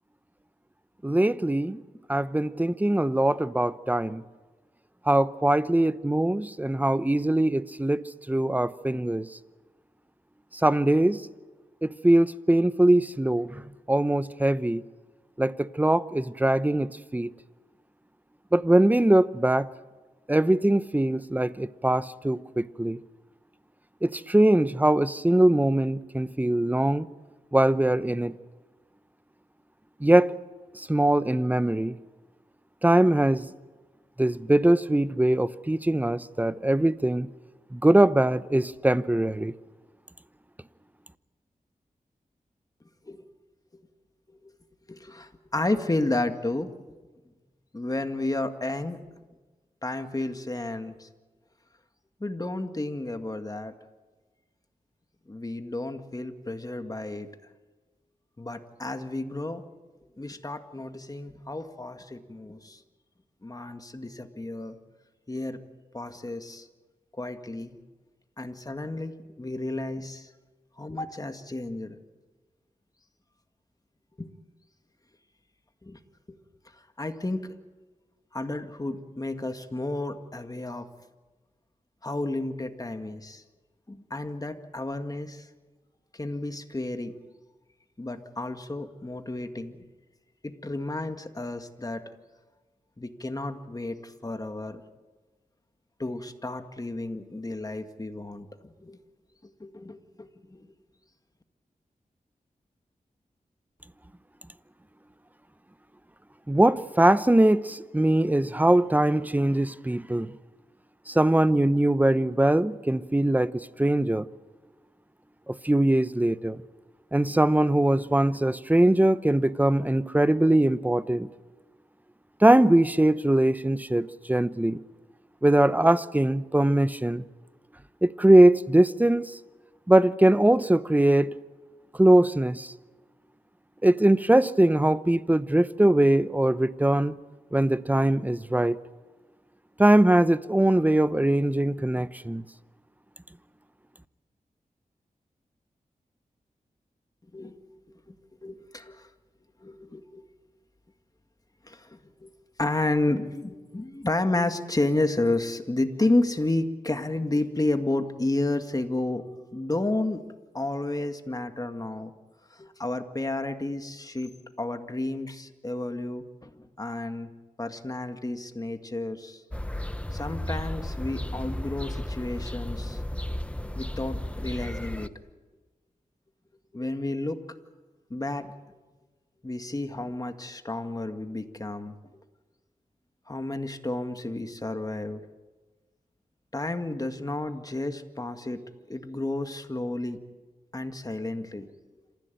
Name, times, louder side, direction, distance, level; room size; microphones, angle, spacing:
voice 1, 1.0-1.8 2.1-4.2 5.1-9.3 10.5-11.2 11.8-13.6 13.9-14.8 15.4-17.3 18.5-19.7 20.3-23.0 24.0-27.1 27.5-28.3 30.0-30.3 30.7-32.0 32.8-33.5 34.2-37.3 37.7-39.5 106.5-110.3 111.1-114.3 115.5-116.6 117.1-121.3 122.4-124.8 125.4-127.2 128.0-129.3 129.9-131.3 131.9-132.7 133.8-137.1 137.5-138.8 139.8-142.4, right 1 dB, 10° right, 0.9 m, -22 dB
voice 2, 44.9-46.7 47.7-49.0 49.8-51.1 52.2-53.7 55.3-57.3 58.4-59.6 60.2-62.8 63.4-64.8 65.3-65.6 65.9-66.7 67.1-67.8 68.4-70.3 70.8-72.0 74.2-74.3 75.8-76.0 77.0-77.5 78.3-80.9 82.0-83.4 83.9-85.5 86.1-87.1 88.0-89.8 90.4-92.0 93.0-94.8 96.0-99.0 99.4-100.7 147.3-147.6 148.4-149.1 149.6-150.2 151.6-152.3 152.6-159.3 159.5-160.2 160.5-162.1 162.5-167.3 167.6-169.4 170.1-173.0 173.8-175.1 176.7-177.4 178.1-178.5 179.4-181.9 183.3-185.2 186.5-188.6 188.9-190.2 190.7-191.7, left 2 dB, 25° left, 2.0 m, -31 dB
sound 1, 169.5-175.1, left 1 dB, 10° left, 1.1 m, -34 dB
27.5 x 15.5 x 9.3 m
wide cardioid pair, 70°, 14 cm